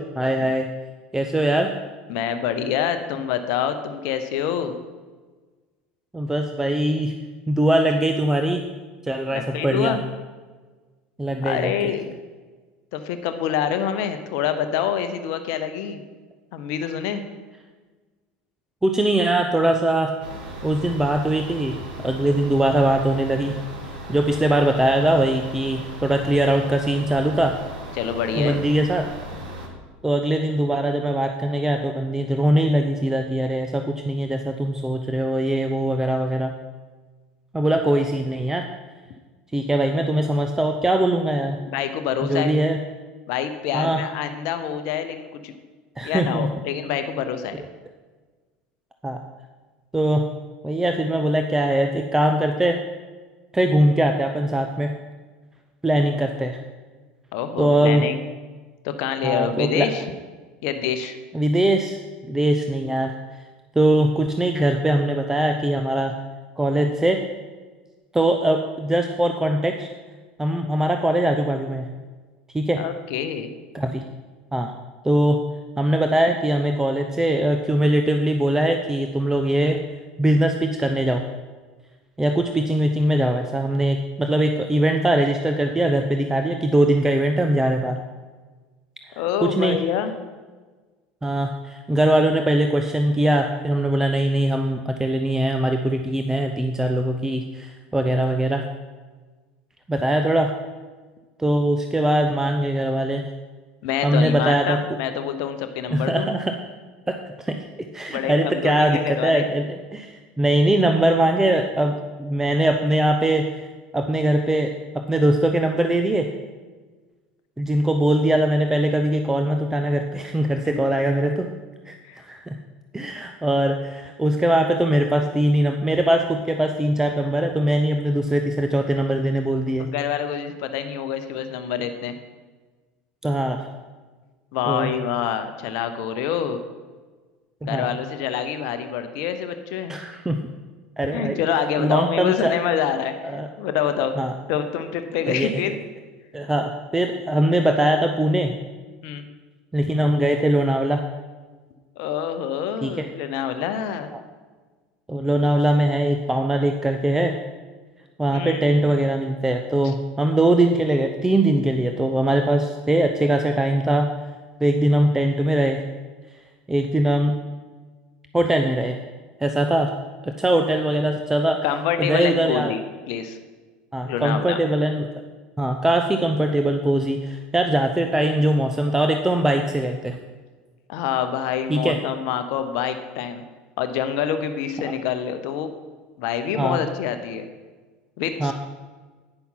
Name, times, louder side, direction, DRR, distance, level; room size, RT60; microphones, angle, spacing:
voice 1, 0.2-0.7 1.1-1.7 6.1-7.1 7.5-8.6 9.0-10.0 11.2-11.9 18.8-20.1 20.6-23.6 24.1-27.5 28.4-29.1 30.0-36.5 37.5-38.6 39.5-41.6 42.2-42.8 43.7-44.0 46.0-46.5 49.0-49.2 49.9-50.3 50.6-52.8 53.5-54.9 55.8-56.6 57.6-58.1 59.2-59.9 61.3-62.0 62.3-63.1 63.8-66.1 66.6-67.2 68.1-69.9 70.4-71.9 72.5-72.8 73.7-74.0 74.5-74.7 75.0-75.4 75.8-79.8 80.2-81.2 82.2-88.0 89.1-89.8 91.2-98.6 99.9-100.5 101.4-103.2 104.0-104.8 105.9-106.6 107.1-107.6 107.9-113.7 113.9-116.3 117.6-121.5 121.9-122.0 122.3-122.6 122.9-129.9 133.2-133.6 134.7-134.9 137.6-137.9 139.9-140.4 141.0-141.4 141.8-142.5 143.2-143.5 144.2-144.3 145.3-145.6 146.3-148.5 149.7-151.0 152.8-153.1 154.1-154.2 155.1-157.4 158.2-164.1 164.6-165.8 166.7-167.4 168.3-169.0 169.4-169.9 170.2-171.6 172.0-172.7 173.9-175.1 175.6-180.2 181.7-182.0 184.8-184.9 186.5-186.8 188.4-188.5, right 1 dB, 10° right, 4 dB, 0.7 m, -21 dB
voice 2, 2.1-4.8 9.3-10.0 11.4-12.1 12.9-16.0 16.5-17.2 27.9-28.6 41.7-42.5 43.3-45.5 46.0-47.6 57.3-58.2 58.8-60.0 60.6-61.2 72.8-73.5 89.2-90.1 103.8-106.3 108.1-109.5 120.7-120.9 122.0-122.2 129.8-132.1 134.5-136.6 137.6-140.0 141.1-144.1 144.5-145.8 149.0-149.3 152.0-154.1 158.3-158.6 159.8-159.9 171.6-172.8 173.1-173.4 174.0-174.6 180.9-183.4 183.8-185.7 186.2-187.5 188.2-188.5, left 9 dB, 70° left, 9 dB, 0.7 m, -26 dB
sound 1, 20.2-29.7, right 1 dB, 80° right, 1.6 m, -36 dB
9.8 x 5.8 x 5.6 m, 1.4 s
hypercardioid pair, 85°, 5 cm